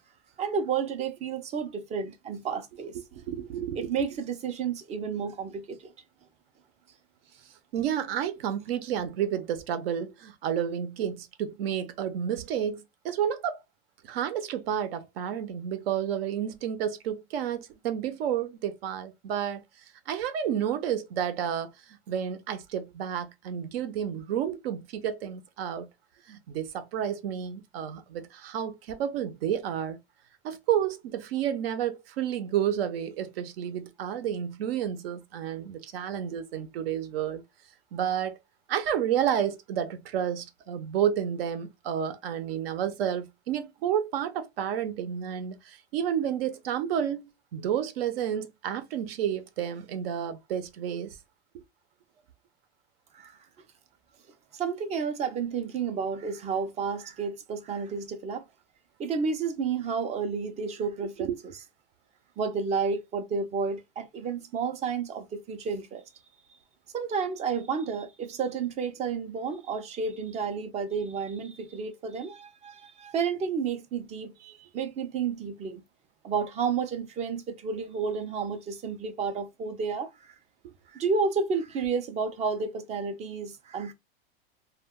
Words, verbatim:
And the world today feels so different and fast paced. It makes the decisions even more complicated. Yeah, I completely agree with the struggle. Allowing kids to make uh, mistakes is one of the hardest part of parenting because our instinct is to catch them before they fall. But I haven't noticed that uh, when I step back and give them room to figure things out, they surprise me uh, with how capable they are. Of course, the fear never fully goes away, especially with all the influences and the challenges in today's world. But I have realized that to trust uh, both in them uh, and in ourselves in a core part of parenting. And even when they stumble, those lessons often shape them in the best ways. Something else I've been thinking about is how fast kids' personalities develop. It amazes me how early they show preferences, what they like, what they avoid, and even small signs of their future interest. Sometimes I wonder if certain traits are inborn or shaped entirely by the environment we create for them. Parenting makes me deep make me think deeply about how much influence we truly hold and how much is simply part of who they are. Do you also feel curious about how their personalities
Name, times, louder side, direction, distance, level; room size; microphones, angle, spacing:
voice 1, 0.4-3.0 3.8-5.9 53.1-53.4 54.5-58.4 59.0-61.3 62.4-66.0 66.9-75.8 76.2-80.3 80.9-83.9, right 5 dB, 25° right, 0.4 m, -31 dB
voice 2, 3.3-3.8 7.7-13.6 14.0-19.6 20.1-21.7 22.1-25.9 26.3-30.0 30.4-37.4 37.9-38.4 38.7-47.2 47.5-51.2 61.2-61.4 80.6-80.7, right 9 dB, 80° right, 0.7 m, -30 dB
2.2 x 2.2 x 3.5 m
supercardioid pair, 135°, 30 cm